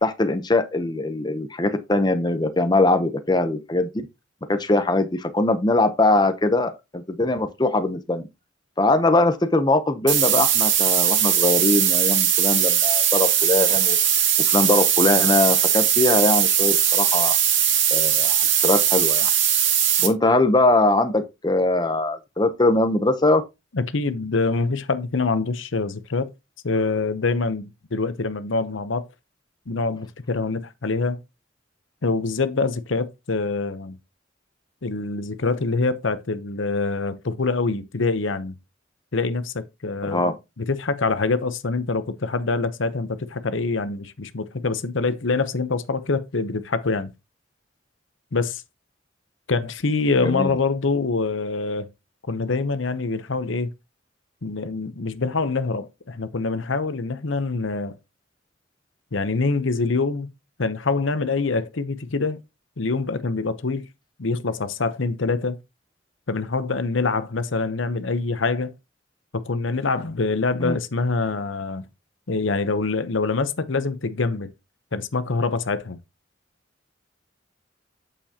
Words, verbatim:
تحت الانشاء ال- ال- الحاجات التانيه، ان يبقى فيها ملعب، يبقى فيها الحاجات دي. ما كانش فيها الحاجات دي، فكنا بنلعب بقى كده، كانت الدنيا مفتوحه بالنسبه لنا. فقعدنا بقى نفتكر مواقف بينا بقى احنا ك... واحنا صغيرين، وايام فلان لما ضرب فلان و... وفلان ضرب فلانه، فكانت فيها يعني شويه بصراحه آه، ذكريات حلوه يعني. وانت هل بقى عندك آه، ذكريات كده من ايام المدرسه؟ أكيد مفيش حد فينا ما عندوش ذكريات. آه، دايما دلوقتي لما بنقعد مع بعض بنقعد نفتكرها ونضحك عليها. وبالذات بقى ذكريات آه، الذكريات اللي هي بتاعت ال- الطفولة قوي، ابتدائي يعني. تلاقي نفسك آه، اه. بتضحك على حاجات اصلا انت لو كنت حد قال لك ساعتها انت بتضحك على ايه يعني، مش مش مضحكه، بس انت تلاقي تلاقي نفسك انت واصحابك كده بت- بتضحكوا يعني. بس كانت في مره جميل. برضو آه، كنا دايما يعني بنحاول ايه، ن- مش بنحاول نهرب، احنا كنا بنحاول ان احنا ن- يعني ننجز اليوم. فنحاول نعمل اي اكتيفيتي كده. اليوم بقى كان بيبقى طويل، بيخلص على الساعه اتنين تلاتة. فبنحاول بقى نلعب مثلا، نعمل اي حاجه. فكنا نلعب لعبة مم. اسمها، يعني لو لو لمستك لازم تتجمد. كان اسمها كهربا ساعتها.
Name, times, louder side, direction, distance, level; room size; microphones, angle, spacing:
voice 1, 0.0-3.9 4.5-8.2 8.8-14.0 14.5-17.4 17.9-18.4 18.6-19.3 20.0-23.4 40.0-40.3 50.2-50.5 70.6-70.8, left 2 dB, 20° left, 0.8 m, -21 dB
sound 1, 10.1-20.1, right 9 dB, 75° right, 2.1 m, -19 dB
voice 2, 23.7-26.3 26.6-29.0 29.7-31.2 32.0-34.0 34.8-38.6 39.1-47.1 48.3-48.6 49.5-51.9 52.3-53.7 54.4-57.9 59.1-60.3 60.6-62.4 62.8-63.9 64.2-65.6 66.3-68.7 69.3-71.9 72.3-74.5 74.9-76.0, left 3 dB, 80° left, 0.8 m, -25 dB
8.6 x 6.8 x 2.9 m
head